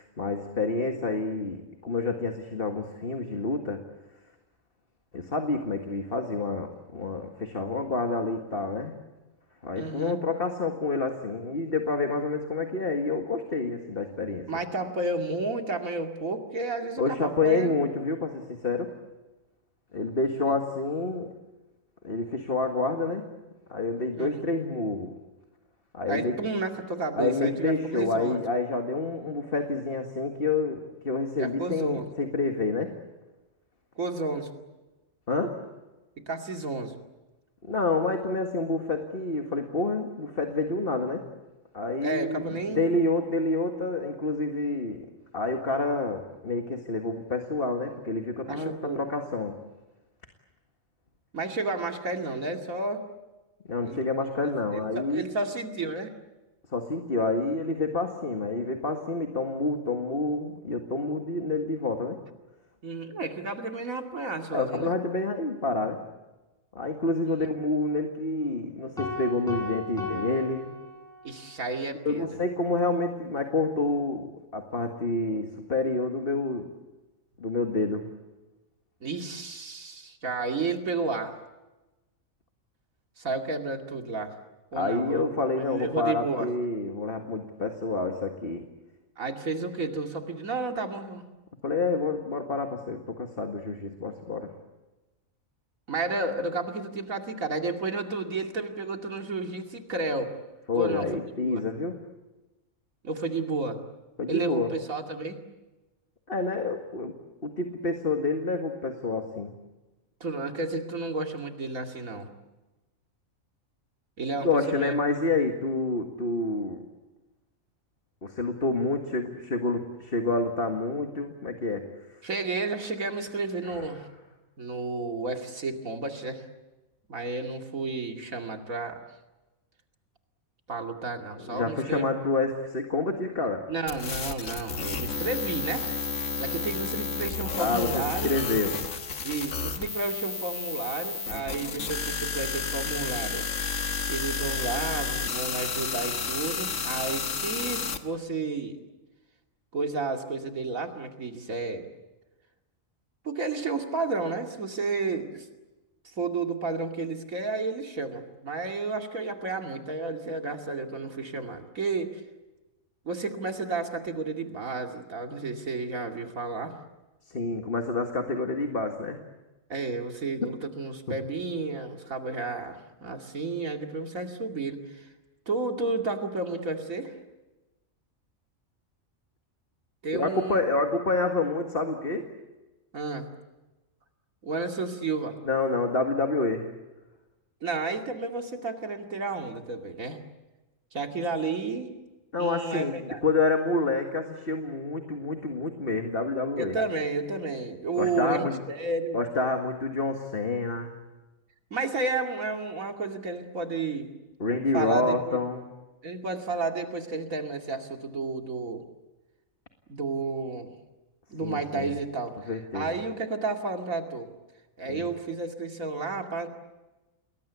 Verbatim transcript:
mais experiência e como eu já tinha assistido alguns filmes de luta, eu sabia como é que fazia uma, uma fechava uma guarda ali e tal, né? Aí foi uma trocação com ele assim, e deu pra ver mais ou menos como é que é, e eu gostei assim, da experiência. Mas tu apanhou muito, apanhou pouco, porque às vezes eu Hoje apanhei apanhando. muito, viu, pra ser sincero. Ele deixou assim, ele fechou a guarda, né? Aí eu dei dois, uhum. três murros. Aí, aí dei... tum nessa tua cabeça, aí, aí, deixou, aí, aí já deu um, um bufetezinho assim que eu, que eu recebi sem, sem prever, né? Ficou zonzo. Hã? Ficasse zonzo. Não, mas tomei assim um bufete que eu falei, porra, o bufete veio do nada, né? Aí é, acaba nem... dele outro, dele outra, inclusive, aí o cara meio que assim levou pro pessoal, né? Porque ele viu que eu tava na trocação. Mas chegou a machucar ele não, né? Só... Não, não cheguei a machucar ele não. Ele, aí... só, ele só sentiu, né? Só sentiu, aí ele veio pra cima, aí veio pra cima e toma murro, toma murro, e eu tomo murro de, nele de volta, né? Hum, é que o cabo também não apanhar, só. É, o cabo vai também vai parar, né? Aí inclusive eu dei um murro nele que não sei se pegou nos dentes dele. Ixi, aí é Eu não sei como realmente, mas cortou a parte superior do meu, do meu dedo. Ixi, aí ele pegou lá. Saiu quebrando tudo lá. Aí não, eu falei, não, vou parar porque vou levar muito pessoal isso aqui. Aí tu fez o quê? Tu só pediu, não, não, tá bom. Eu falei, é, bora, bora parar, parceiro, tô cansado do jiu-jitsu, bora, bora. Mas era, era o cabo que tu tinha praticado. Aí depois no outro dia ele também pegou tu no jiu-jitsu e creu. Foi, não, foi pisa, viu? Ou foi de boa? Foi de ele boa. Levou o pessoal também? É, né? O, o tipo de pessoa dele levou o pessoal assim. Tu não, quer dizer que tu não gosta muito dele assim, não? Ele é uma Gosta, né? Mas e aí? Tu, tu... Você lutou muito, chegou, chegou, chegou a lutar muito? Como é que é? Cheguei, já cheguei a me inscrever no... no U F C Combat, né? Mas eu não fui chamado pra, pra lutar, não. Só Já foi chamado pro U F C Combat, cara? Não, não, não. Eu me inscrevi, né? Aqui tem que você preencher um formulário. Ah, você inscreveu. Isso, você tem que preencher um formulário. Aí depois que você preenche o formulário, eles vão lá, vão ajudar e tudo. Aí se você coisar as coisas dele lá, como é que diz? É... Porque eles têm uns padrão, né? Se você for do, do padrão que eles querem, aí eles chamam. Mas eu acho que eu ia apanhar muito. Aí eu disse, graças a Deus que eu não fui chamado. Porque você começa a dar as categorias de base e tal. Não sei se você já ouviu falar. Sim, começa a dar as categorias de base, né? É, você luta com os pebinhas, os cabos já assim, aí depois você sai subindo. Tu, tu tá acompanhando muito o U F C? Tem eu, um... acompanha, eu acompanhava muito, sabe o quê? Ah, o Anderson Silva. Não, não, W W E. Não, aí também você tá querendo tirar onda também, né? Que aquilo ali. Não, não assim, é quando eu era moleque, eu assistia muito, muito, muito mesmo W W E. Eu também, eu também. Gostava, o muito, gostava muito do John Cena. Mas isso aí é, é uma coisa que a gente pode Randy falar Orton. Depois. A gente pode falar depois que a gente terminar esse assunto do. do. do do Mike Tyson e tal. Aí o que é que eu tava falando pra tu? Aí eu fiz a inscrição lá pra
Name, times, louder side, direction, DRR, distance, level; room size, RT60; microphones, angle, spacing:
voice 1, 0.0-3.8 5.1-8.9 9.6-14.5 17.0-18.9 19.9-21.3 22.0-23.3 23.7-25.1 25.9-26.4 27.2-32.9 35.3-35.6 37.6-41.3 41.7-45.0 45.3-49.6 53.7-55.3 56.7-62.2 64.5-66.0 66.8-70.7 72.1-76.7 77.4-78.1 84.7-88.7 91.6-94.5 100.7-102.0 104.2-104.7 106.3-107.2 107.4-109.5 114.4-116.8 118.2-121.9 123.7-123.9 131.4-133.7 137.6-138.8 167.3-169.2 170.4-170.5 180.1-182.3 185.5-186.7 192.3-196.8 198.0-198.6 199.1-200.9 204.4-205.7 211.4-211.9 212.5-212.9 214.9-215.1, left 3 dB, 45° left, 4 dB, 2.0 m, -28 dB
voice 2, 9.7-10.2 14.5-17.9 24.1-24.4 26.1-28.4 31.4-32.1 34.0-34.6 36.3-37.0 42.0-42.9 48.4-49.0 51.3-53.0 53.8-54.0 54.7-56.1 62.8-64.9 71.2-72.4 79.0-81.4 83.2-84.4 84.7-86.5 89.2-91.2 95.9-100.3 100.7-101.1 101.4-101.6 103.0-103.8 104.3-105.4 110.2-112.3 114.2-114.9 122.2-124.1 124.6-126.4 127.1-129.0 130.7-132.0 133.7-135.9 136.4-138.3 139.2-143.5 144.1-148.8 149.7-151.9 153.2-155.5 156.0-162.2 163.0-166.7 169.7-175.1 175.5-177.2 180.0-180.6 182.9-183.3 184.4-185.4 187.6-190.2 190.9-191.9 192.4-193.2 196.6-199.2 201.7-204.1 204.7-205.4 206.0-208.8 209.9-210.7 211.3-214.3 214.8-216.5, right 3 dB, 85° right, 3 dB, 2.9 m, -32 dB
sound 1, 69.0-71.4, left 2 dB, ahead, 5.8 m, -35 dB
sound 2, 133.9-148.0, left 5 dB, 75° left, 1.9 m, -31 dB
29.0 x 21.5 x 8.3 m, 1.1 s
omnidirectional pair, 1.4 m